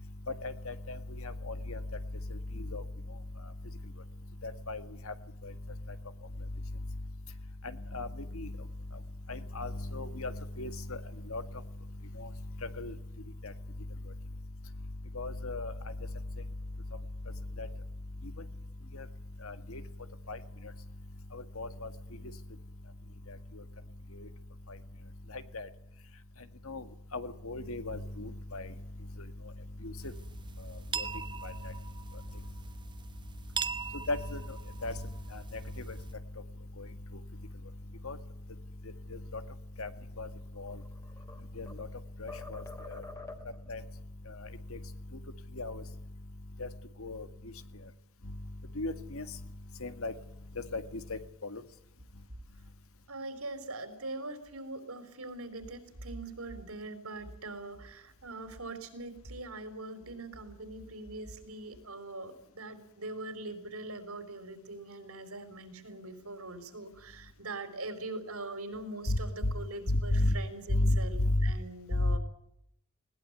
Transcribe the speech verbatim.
But at that time we have only have that facilities of you know uh, physical work, so that's why we have to join such type of organizations. And uh, maybe uh, uh, I'm also we also face uh, a lot of you know struggle during that physical working, because uh, I just am saying to some person that even if we are uh, late for the five minutes, our boss was furious with uh, me that you are coming late for five minutes like that. And you know our whole day was ruined by his uh, you know abusive uh, wording by that uh, thing. So that's the, that's a uh, negative aspect of going to physical working, because the, the, there's a lot of traveling was involved. There's a lot of rush was there. Sometimes uh, it takes two to three hours just to go reach there. So do you experience same like just like these type of problems? Uh, yes, uh, there were few a few negative things were there, but uh, uh, fortunately, I worked in a company previously uh, that they were liberal about everything, and as I mentioned before, also that every uh, you know most of the colleagues were friends itself, and uh,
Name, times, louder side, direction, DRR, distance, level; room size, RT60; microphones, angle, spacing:
voice 1, 0.4-1.0 1.5-1.8 2.7-2.8 4.4-4.8 7.9-8.1 8.3-8.5 9.3-10.3 10.6-10.7 11.3-11.4 12.8-12.9 15.2-15.7 17.6-17.7 19.4-19.8 20.3-20.4 21.3-21.9 25.5-25.7 26.7-26.8 27.1-28.7 29.8-29.9 31.0-31.1 31.4-31.5 34.1-34.4 34.8-34.9 38.0-38.2 39.8-39.9 40.2-40.3 40.6-40.8 41.6-41.7 42.2-42.6 42.9-43.0 43.7-43.8 45.6-45.8 47.0-47.3 48.8-49.2 49.8-50.1 50.7-50.8 51.1-51.2 51.5-51.6 69.1-69.2 69.9-70.3 70.7-71.4, left 1 dB, 70° left, 11 dB, 1.8 m, -33 dB
sound 1, 30.0-36.1, right 5 dB, 20° right, 0.9 m, -41 dB
sound 2, 40.5-41.9 42.3-43.7, left 3 dB, 15° left, 2.4 m, -47 dB
voice 2, 53.1-72.2, right 2 dB, 75° right, 10 dB, 4.2 m, -42 dB
20.5 x 18.5 x 9.6 m, 0.73 s
head